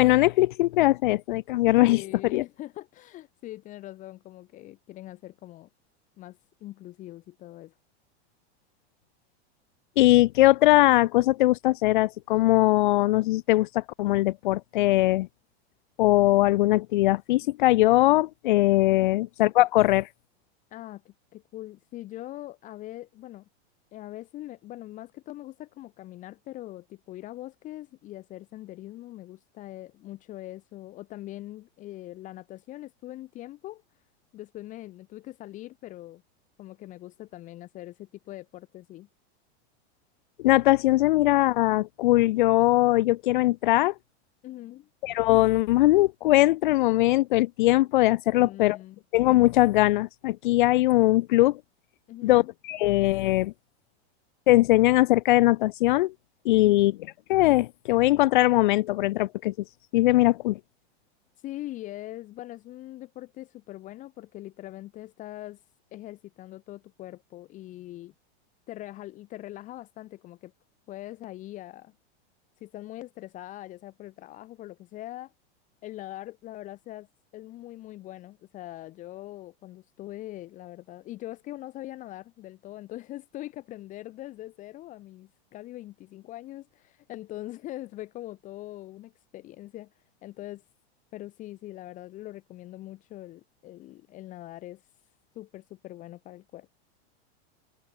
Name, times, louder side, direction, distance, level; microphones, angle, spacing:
voice 1, 0.0-2.0 2.3-2.4 10.0-15.3 16.0-20.1 40.4-43.9 45.0-48.8 49.1-51.6 52.2-53.5 54.5-56.1 56.5-57.0 57.3-59.5 59.9-60.6, left 17 dB, 50° left, 0.5 m, -21 dB
voice 2, 1.8-5.7 6.2-7.7 18.9-19.1 20.7-23.5 23.9-33.8 34.3-36.2 36.6-39.1 44.4-44.9 48.3-49.0 52.1-52.5 56.6-56.9 61.4-65.6 65.9-68.1 68.7-70.5 70.9-71.9 72.6-75.3 75.8-77.1 77.3-90.6 91.1-94.8 95.3-96.7, left 15 dB, 25° left, 1.7 m, -42 dB
supercardioid pair, 170°, 33 cm